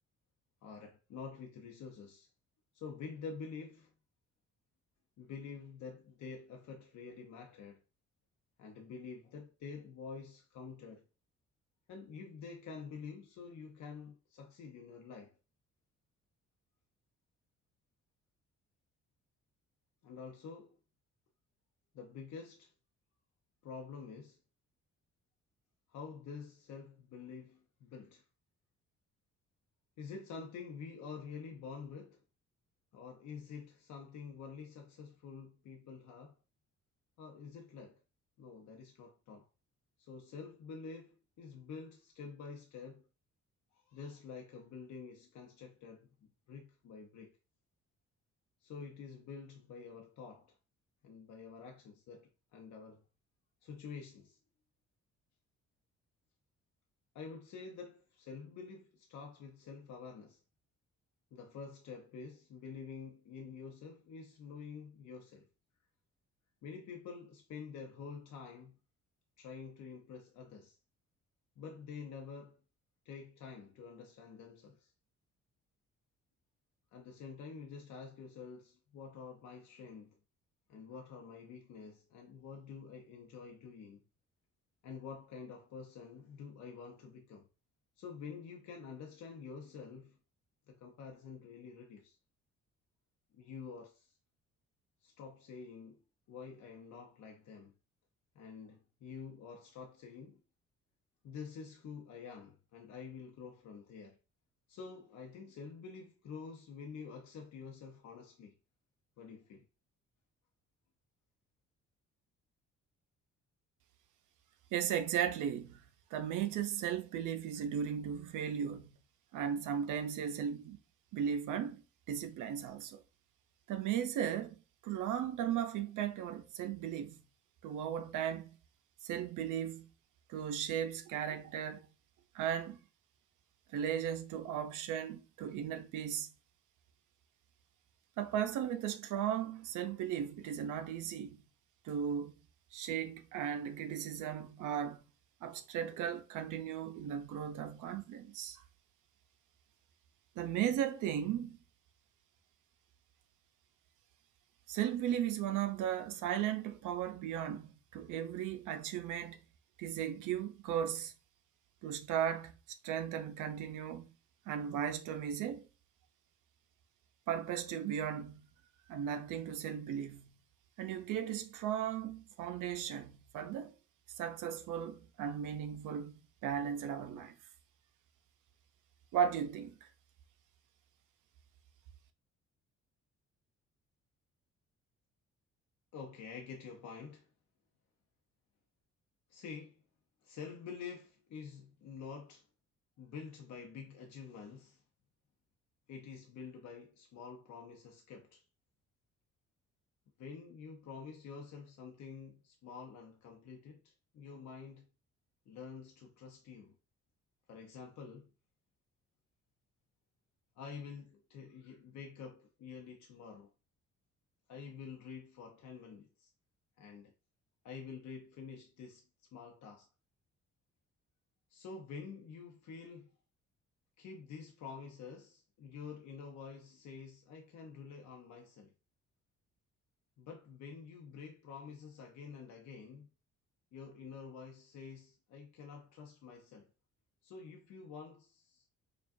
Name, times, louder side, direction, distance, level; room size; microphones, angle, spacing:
voice 1, 0.6-2.3 2.7-3.9 5.2-7.8 8.6-11.0 11.9-15.3 20.0-20.8 21.9-22.7 23.6-24.4 25.9-28.2 30.0-32.2 32.9-36.4 37.2-38.0 38.4-39.5 40.0-43.1 43.7-47.3 48.6-50.6 51.0-53.0 53.6-54.4 57.1-60.4 61.3-65.5 66.6-68.8 69.4-70.8 71.6-72.6 73.0-74.9 76.9-80.2 80.7-84.0 84.8-87.5 88.0-90.2 90.7-92.2 93.3-94.1 95.0-96.0 96.3-97.7 98.3-100.4 101.2-104.2 104.7-108.6 109.2-109.6 185.9-187.3 189.3-189.8 190.2-192.5 193.0-194.8 195.9-198.4 200.2-204.9 205.5-206.7 207.5-208.3 210.6-213.5 214.5-216.3 216.8-217.1 217.6-219.0 219.3-219.9 221.5-223.2 224.0-228.7 230.2-233.1 233.7-236.7 237.2-238.6, left 5 dB, 65° left, 0.8 m, -48 dB
voice 2, 114.7-115.8 116.1-118.9 119.3-120.8 121.1-121.8 122.1-123.0 123.7-124.6 124.8-127.2 127.6-128.6 129.0-129.9 130.3-131.9 132.3-132.8 133.7-136.3 138.2-141.4 141.8-142.3 142.7-145.0 145.4-148.6 150.4-151.6 154.7-159.4 159.8-161.1 161.8-164.1 164.5-165.7 167.3-168.5 168.9-170.3 170.8-173.7 174.2-177.4 179.1-179.9, right 9 dB, 85° right, 0.6 m, -36 dB
4.8 x 2.4 x 2.6 m
cardioid pair, 90°, 30 cm